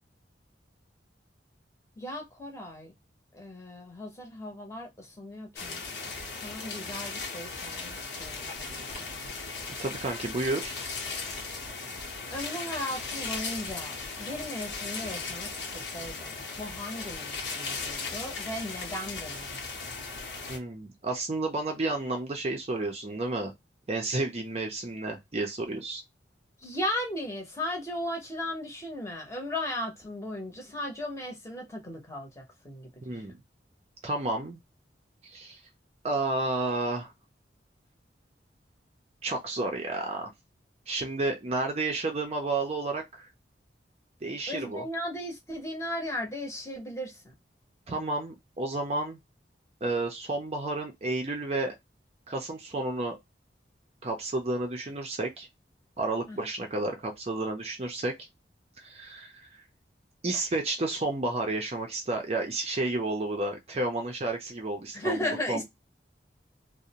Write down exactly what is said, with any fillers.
Ya Koray, e, hazır havalar ısınıyorken sana güzel bir şey sormak istiyorum. Tabii kanki, buyur. Ömrü hayatım boyunca bir mevsimde yaşamak isteseydin, bu hangi mevsim olurdu ve neden böyle? Hmm, Aslında bana bir anlamda şey soruyorsun değil mi? En sevdiğin mevsim ne diye soruyorsun. Yani sadece o açıdan düşünme. Ömrü hayatım boyunca sadece o mevsimde takılı kalacaksın gibi Hmm, düşün. Tamam. Aa, çok zor ya. Şimdi nerede yaşadığıma bağlı olarak değişir Öz bu. dünyada istediğin her yerde yaşayabilirsin. Tamam, o zaman e, sonbaharın Eylül ve Kasım sonunu kapsadığını düşünürsek, Aralık Hı. başına kadar kapsadığını düşünürsek, İsveç'te sonbahar yaşamak ister. Ya is- şey gibi oldu bu da. Teoman'ın şarkısı gibi oldu, İstanbul'da son.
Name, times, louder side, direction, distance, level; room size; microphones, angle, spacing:
voice 1, 2.0-2.9 3.3-5.8 6.4-9.1 12.3-20.0 26.6-33.3 44.5-47.2 56.3-56.5 64.9-65.6, left 1 dB, 15° left, 0.8 m, -36 dB
sound 1, 5.6-20.6, left 4 dB, 75° left, 0.8 m, -37 dB
voice 2, 9.8-10.8 20.5-23.5 23.9-26.0 33.0-33.3 34.0-34.6 35.2-35.6 36.0-37.1 39.2-40.3 40.9-43.3 44.2-44.8 47.9-49.2 49.8-51.7 52.3-53.2 54.0-55.5 56.0-58.1 58.8-59.5 60.2-65.6, right 2 dB, 35° right, 0.5 m, -31 dB
2.5 x 2.0 x 2.8 m
head